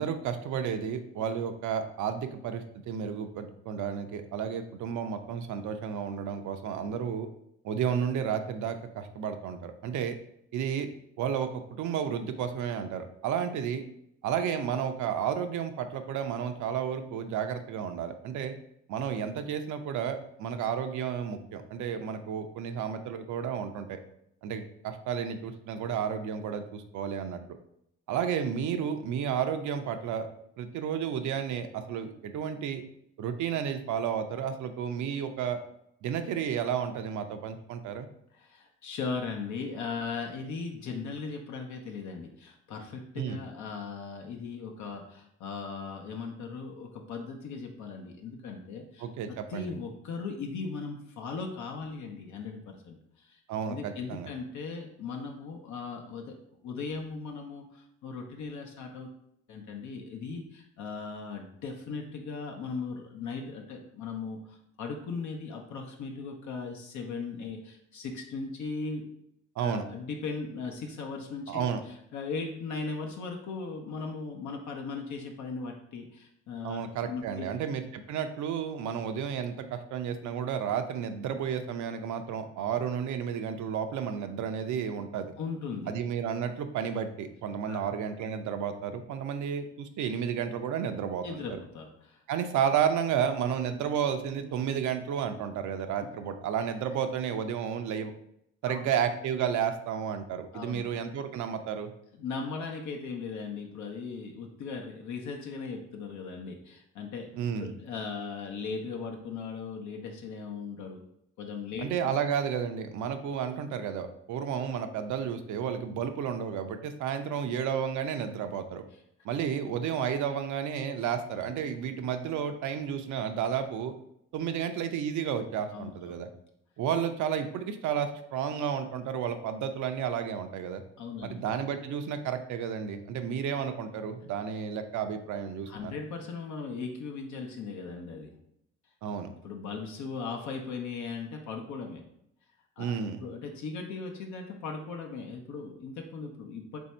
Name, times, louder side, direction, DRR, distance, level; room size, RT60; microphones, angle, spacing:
voice 1, 0.0-7.3 7.6-10.2 10.5-10.9 11.2-13.8 14.2-18.5 18.9-24.0 24.4-27.4 28.1-30.3 30.6-32.8 33.2-35.6 36.0-38.1 43.2-43.4 49.0-49.7 53.5-54.3 69.6-69.8 71.5-71.8 76.6-85.3 85.9-91.6 92.3-98.1 98.6-101.9 107.3-107.7 111.8-118.8 119.2-123.9 124.3-126.3 126.8-130.8 131.2-135.9 139.0-139.3 142.8-143.2, right 8 dB, 75° right, 8 dB, 0.5 m, -32 dB
voice 2, 38.3-53.4 53.7-56.3 56.6-59.1 59.5-69.0 69.6-77.5 85.4-85.9 87.7-87.8 91.2-92.2 98.7-98.8 100.5-100.8 102.2-107.3 107.6-111.0 111.4-111.9 125.7-125.9 131.0-131.4 135.7-138.3 139.4-142.0 142.8-142.9 143.2-146.8, left 4 dB, 70° left, 2 dB, 0.7 m, -38 dB
3.5 x 2.7 x 4.2 m, 0.75 s
cardioid pair, 90°, 30 cm